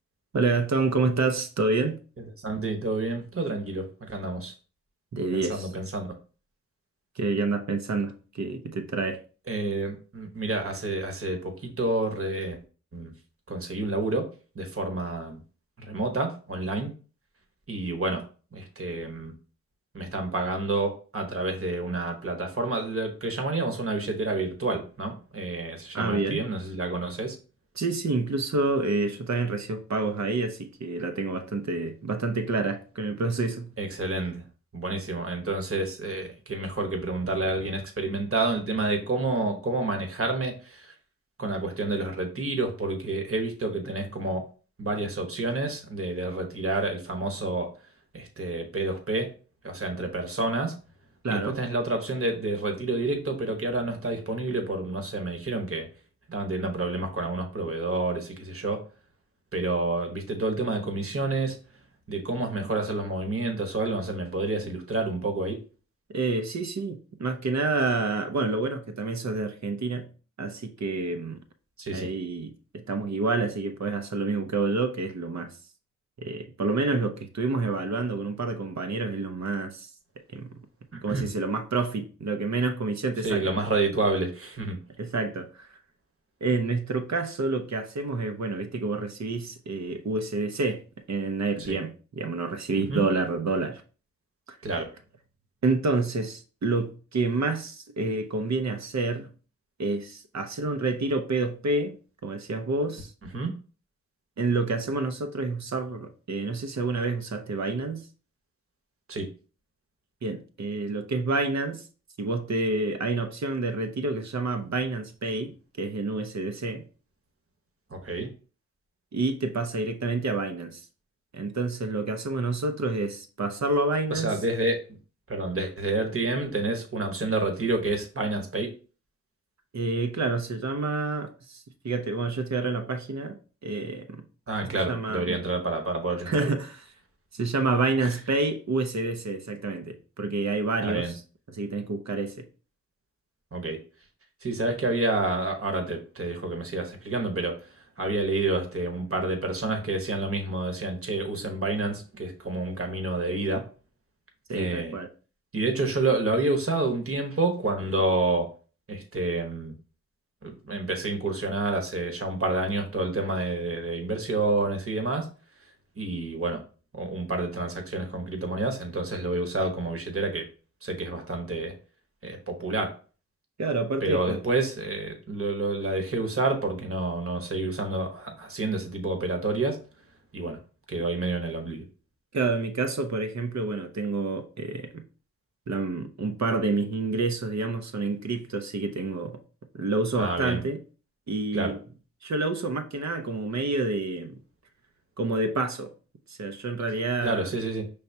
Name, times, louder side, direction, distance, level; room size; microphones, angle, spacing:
voice 1, 0.3-2.0 5.1-5.7 7.2-9.2 25.9-26.4 27.8-33.7 51.2-51.6 66.1-70.1 70.4-71.4 71.9-75.5 76.2-79.9 80.3-80.6 81.0-83.5 85.0-85.7 86.4-90.8 91.1-93.8 95.6-99.3 99.8-102.0 102.2-103.1 104.4-108.1 110.2-111.9 112.2-116.8 119.1-120.9 121.3-124.4 129.7-134.2 134.9-135.4 136.3-136.8 137.3-141.2 141.5-142.5 154.5-155.1 173.6-174.4 182.3-185.0 185.7-189.4 189.7-190.8 191.3-191.8 192.2-194.4 195.2-195.9 196.3-197.5, right 3 dB, 65° right, 0.7 m, -28 dB
voice 2, 2.4-4.5 5.3-6.1 9.5-12.6 12.9-13.1 13.5-14.2 14.5-15.4 15.8-16.9 17.7-18.2 18.5-19.3 19.9-27.3 33.8-34.4 34.7-40.9 41.4-44.4 44.8-47.7 48.1-49.3 49.6-50.7 51.3-55.9 56.3-58.8 59.5-61.6 62.1-65.6 71.8-72.1 80.9-81.3 83.2-84.8 91.6-91.8 92.8-93.0 94.6-94.9 103.3-103.5 109.1-109.3 117.9-118.3 124.1-124.8 125.3-128.7 134.5-136.5 138.0-138.1 140.8-141.1 143.5-143.8 144.4-147.6 148.0-153.6 154.5-155.0 155.5-158.5 158.9-159.7 160.4-165.3 166.0-166.6 166.9-170.5 170.8-171.7 172.2-172.9 174.0-179.8 180.3-180.6 180.9-181.8 190.1-190.6 191.5-191.7 197.2-197.8, right 2 dB, 45° right, 1.1 m, -29 dB
5.5 x 3.4 x 2.7 m
wide cardioid pair, 55°, 30 cm